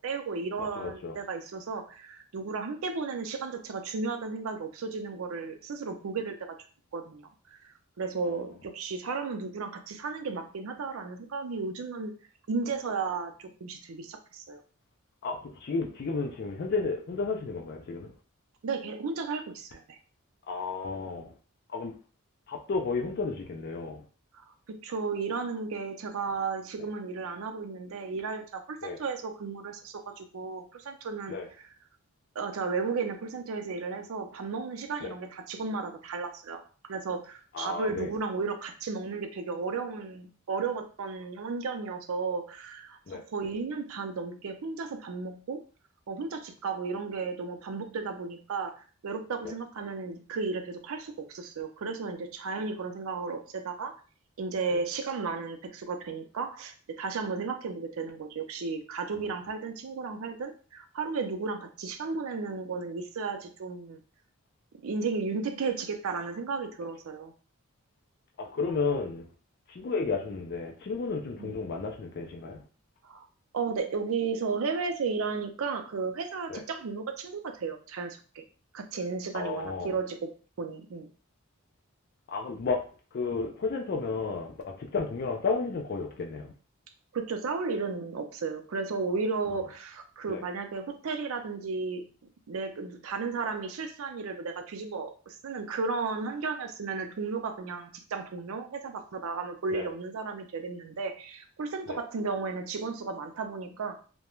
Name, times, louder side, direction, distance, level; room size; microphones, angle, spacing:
voice 1, 0.0-6.4 6.9-7.6 8.0-12.1 12.5-14.6 18.6-20.0 24.3-24.4 24.8-31.4 32.4-36.6 36.9-45.6 46.1-53.9 54.4-64.0 64.8-67.3 71.4-71.5 73.0-73.3 73.5-78.4 78.7-80.3 80.6-81.1 87.1-92.1 92.5-103.9, right 4 dB, 70° right, 0.4 m, -34 dB
voice 2, 0.6-1.2 8.2-8.4 15.2-18.1 20.5-21.3 21.7-22.0 22.5-24.0 28.8-29.0 31.3-31.5 35.0-35.1 37.5-38.1 43.1-43.2 49.4-49.5 68.4-69.3 69.7-72.6 76.5-76.6 79.3-79.9 82.3-82.9 83.1-86.5 90.3-90.4 99.7-99.9 101.9-102.0, left 4 dB, 45° left, 0.4 m, -32 dB
2.3 x 2.1 x 3.0 m
head